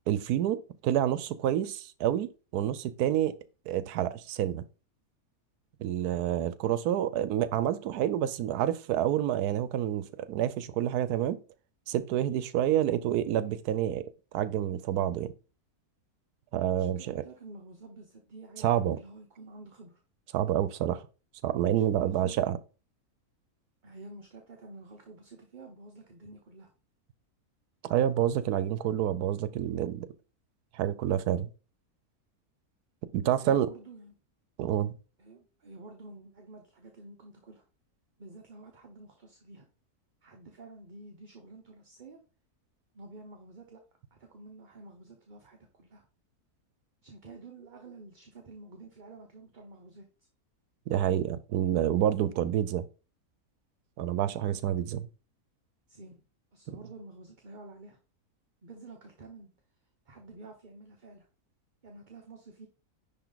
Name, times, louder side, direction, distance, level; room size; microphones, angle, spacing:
voice 1, 0.1-3.3 3.7-4.6 5.8-11.4 11.9-14.0 14.3-15.3 16.5-17.2 18.6-19.0 20.3-21.0 21.4-22.6 27.8-30.1 30.7-31.5 33.1-33.7 34.6-34.9 50.9-52.9 54.0-55.1, right 11 dB, 90° right, 1.2 m, -28 dB
voice 2, 16.8-20.0 21.9-22.4 23.8-26.7 33.2-34.1 35.2-37.6 38.2-39.7 40.2-42.2 42.9-43.8 44.1-46.1 47.0-50.0 55.9-56.2 56.5-58.0 58.6-59.5 60.1-61.3 61.8-62.7, right 2 dB, 35° right, 1.0 m, -50 dB
10.5 x 3.6 x 4.0 m
omnidirectional pair, 1.6 m